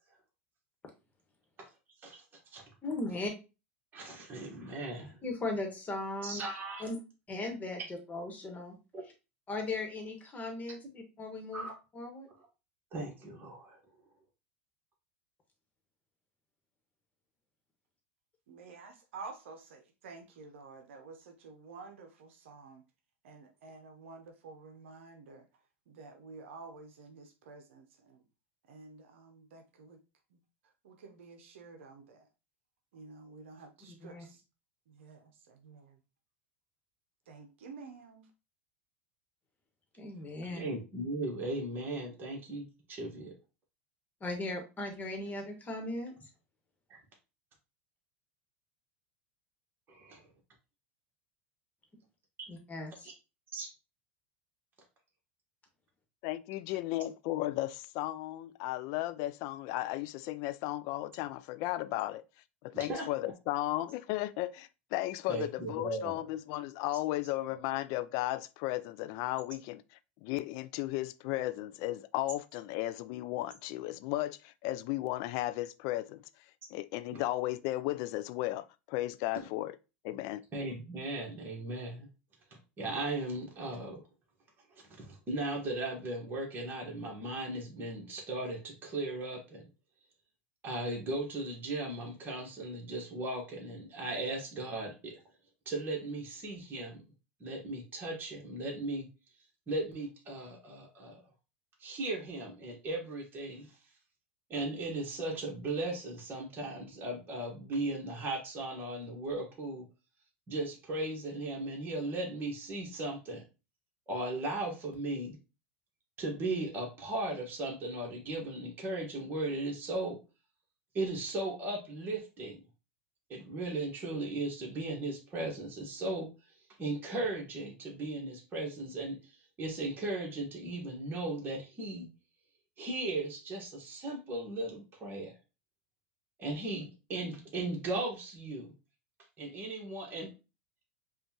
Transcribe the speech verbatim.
Amen. Amen. Thank you for that song and, and that devotional. Are there any comments before we move forward? Thank you, Lord. May I also say thank you, Lord. That was such a wonderful song and, and a wonderful reminder that we're always in his presence and and um, that c- we, c- we can be assured on that. You know, we don't have to Yeah. stress. Yes, amen. Thank you, ma'am. Amen. Thank you. Amen. Thank you, each of you. Are there are there any other comments? Yes. Thank you, Jeanette, for the song. I love that song. I, I used to sing that song all the time. I forgot about it. But thanks for the song. Thanks for the Thank you, Lord. devotional. This one is always a reminder of God's presence and how we can get into his presence as often as we want to, as much as we want to have his presence. A- And he's always there with us as well. Praise God for it. Amen. Amen. Amen. Yeah, I am. Uh, now that I've been working out and my mind has been starting to clear up, and I go to the gym, I'm constantly just walking, and I ask God to let me see Him, let me touch Him, let me let me uh, uh, uh, hear Him in everything. And it is such a blessing. Sometimes I, I'll be in the hot sun or in the whirlpool, just praising Him, and He'll let me see something or allow for me to be a part of something or to give an encouraging word. It is so it is so uplifting. It really and truly is to be in his presence. It's so encouraging to be in his presence, and it's encouraging to even know that he hears just a simple little prayer, and he en- engulfs you and anyone and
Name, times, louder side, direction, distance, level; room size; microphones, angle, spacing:
voice 1, 2.8-3.3 5.2-6.4 6.8-7.0 7.3-8.7 9.5-11.7 11.9-12.3 33.9-34.2 40.0-40.6 44.2-46.1 52.5-53.1, left 2 dB, 25° left, 1.3 m, -38 dB
voice 2, 3.9-5.2 6.2-6.9 8.9-9.0 11.5-11.7 12.9-13.8 40.5-43.3 46.9-47.0 49.9-50.2 53.0-53.1 53.5-53.7 62.7-63.0 65.3-66.2 77.1-77.2 80.5-82.1 82.8-84.0 85.0-89.6 90.6-95.2 95.6-97.0 97.4-99.1 99.7-101.2 101.8-103.7 104.5-109.8 110.5-113.4 114.1-115.4 116.2-120.2 120.9-122.6 123.3-126.3 126.8-132.1 132.8-135.3 136.4-138.7 139.4-140.3, right 2 dB, 30° right, 1.4 m, -37 dB
voice 3, 18.5-22.8 23.2-25.5 25.9-28.2 28.7-30.0 30.3-30.4 30.8-32.3 32.9-34.4 34.9-36.0 37.3-38.3, right 4 dB, 75° right, 0.7 m, -50 dB
voice 4, 56.2-62.2 62.6-69.8 70.2-76.2 76.7-79.8 80.0-80.4, left 16 dB, 55° left, 0.3 m, -35 dB
5.2 x 2.4 x 2.9 m
hypercardioid pair, 90°, 7 cm